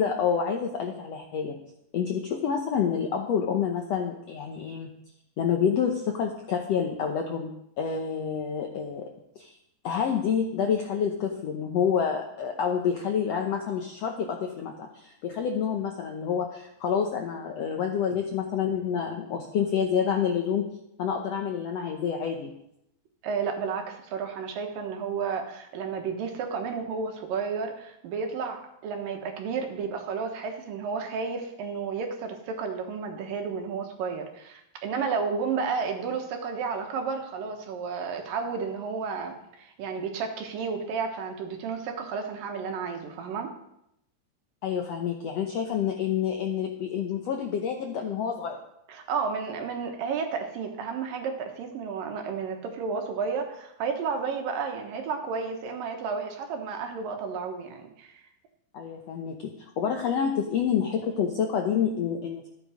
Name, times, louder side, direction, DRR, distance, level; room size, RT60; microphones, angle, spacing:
voice 1, 0.0-1.6 1.9-4.9 5.4-7.5 7.8-9.1 9.4-9.6 9.8-20.7 21.0-22.5 44.6-48.6 58.7-59.5 59.8-62.5, left 7 dB, 75° left, 3 dB, 1.5 m, -28 dB
voice 2, 23.2-43.5 48.9-58.2, right 5 dB, 75° right, 4 dB, 3.0 m, -32 dB
13.0 x 8.7 x 5.0 m, 0.78 s
omnidirectional pair, 4.1 m